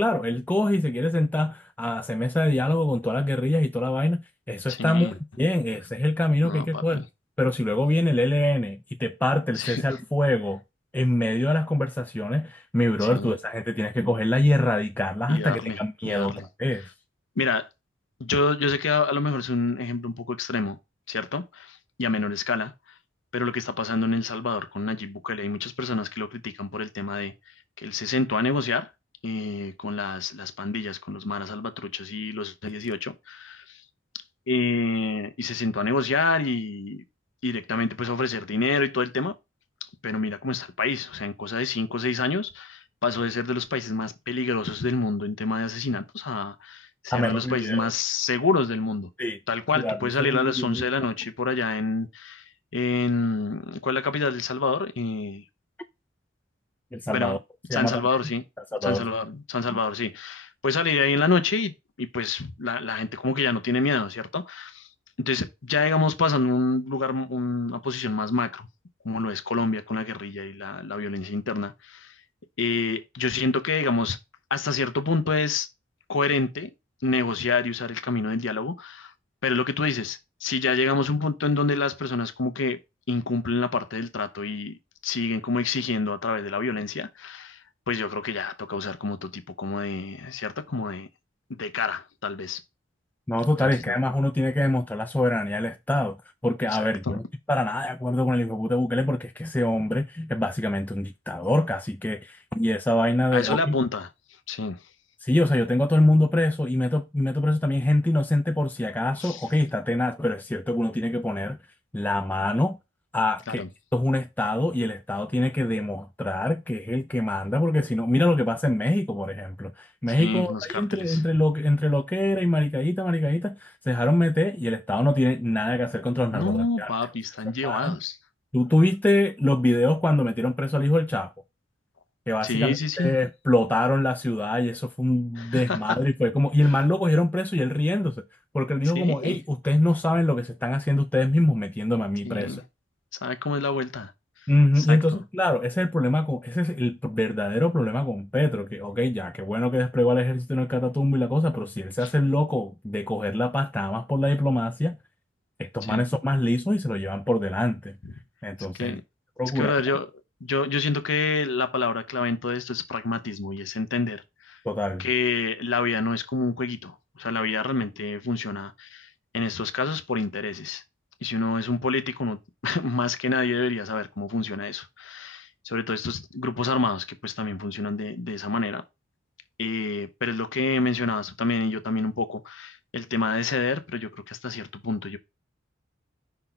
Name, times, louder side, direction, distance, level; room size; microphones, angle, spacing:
voice 1, 0.0-7.0 7.4-10.6 10.9-16.9 47.1-47.9 49.2-49.4 49.7-50.9 56.9-57.4 57.7-58.0 58.7-59.1 59.7-59.8 93.3-96.2 96.4-97.2 97.5-103.7 105.2-111.6 111.9-112.8 113.1-113.6 113.9-126.9 127.6-128.0 128.5-131.3 132.3-138.2 138.5-142.6 144.5-155.0 155.6-158.0 158.4-159.0 159.4-159.7 164.7-165.1, left 1 dB, 10° left, 0.3 m, -24 dB
voice 2, 4.7-5.1 6.4-6.8 9.6-9.8 13.0-13.3 15.3-15.8 16.0-16.4 17.4-17.7 18.2-20.8 21.1-22.7 23.3-27.3 27.8-28.9 29.2-33.6 34.5-37.0 37.4-39.3 40.0-49.1 49.5-52.4 52.7-55.4 57.1-57.4 57.7-58.4 58.8-61.7 62.0-64.9 65.3-68.7 69.0-72.1 72.6-74.2 74.5-75.7 76.1-76.7 77.0-79.1 79.4-82.8 83.1-84.8 85.0-87.6 87.9-91.1 91.6-92.6 93.6-93.9 96.7-97.2 103.3-104.1 104.5-104.8 109.2-109.4 113.5-113.7 120.2-121.2 126.3-128.1 132.4-133.2 135.4-136.0 138.9-139.4 142.2-142.6 143.2-144.1 144.8-145.2 152.0-152.1 155.8-156.1 158.8-159.0 159.5-160.1 160.4-164.6 165.0-169.1 169.3-170.8 171.2-172.4 172.6-178.8 179.6-185.2, left 4 dB, 80° left, 0.7 m, -27 dB
5.7 x 3.9 x 4.4 m
head